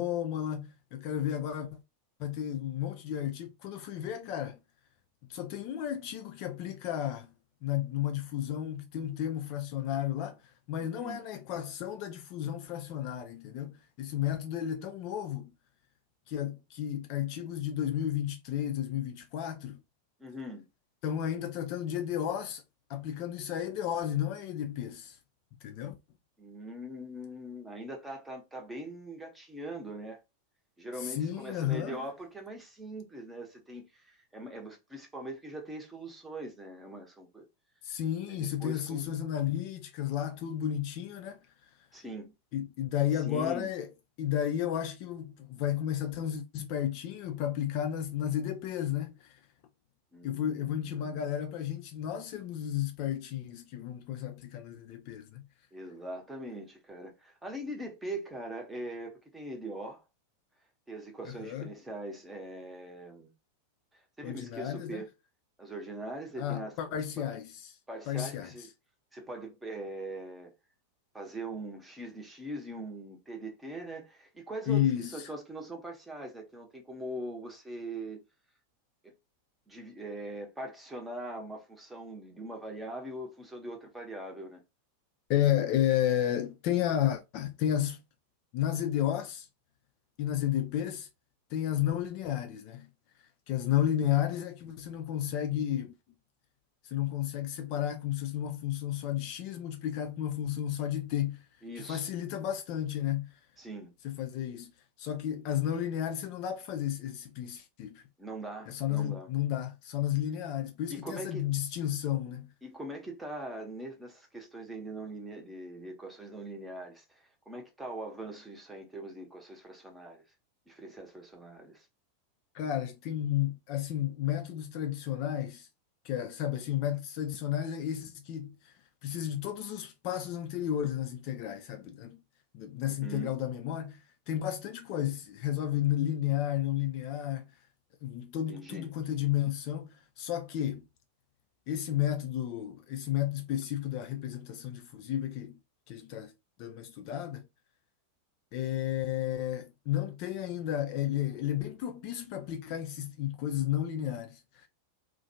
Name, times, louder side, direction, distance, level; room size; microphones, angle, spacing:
voice 1, 0.0-1.7 2.2-4.6 5.3-7.3 7.6-10.4 10.7-15.5 16.3-19.8 21.0-22.6 22.9-25.2 25.6-26.0 31.0-32.0 37.8-41.4 42.5-43.9 44.2-49.4 50.2-55.5 61.2-61.7 64.2-65.0 66.4-67.8 68.1-68.5 74.7-75.1 85.3-88.0 88.5-89.5 90.2-91.1 91.5-92.9 93.5-95.9 96.8-101.4 101.9-103.3 104.0-104.7 105.0-108.0 108.7-112.5 122.5-125.7 126.0-128.7 129.0-132.2 132.5-137.5 138.0-140.8 141.7-145.6 145.9-146.3 146.6-147.4 148.5-154.7, left 11 dB, 45° left, 0.4 m, -32 dB
voice 2, 10.8-11.2 20.2-20.6 26.4-30.2 30.8-37.5 38.3-39.0 41.9-42.3 43.1-43.7 50.1-51.2 55.7-60.0 60.9-63.3 63.9-65.1 65.6-67.4 67.9-68.7 69.1-70.5 71.1-78.2 79.0-79.1 79.7-84.6 101.6-102.1 103.6-103.9 108.2-109.3 110.9-111.5 112.6-120.2 120.7-121.9 132.9-133.4 138.5-138.9, right 1 dB, 10° right, 0.8 m, -42 dB
2.4 x 2.2 x 2.6 m
figure-of-eight pair, 90°, 0 cm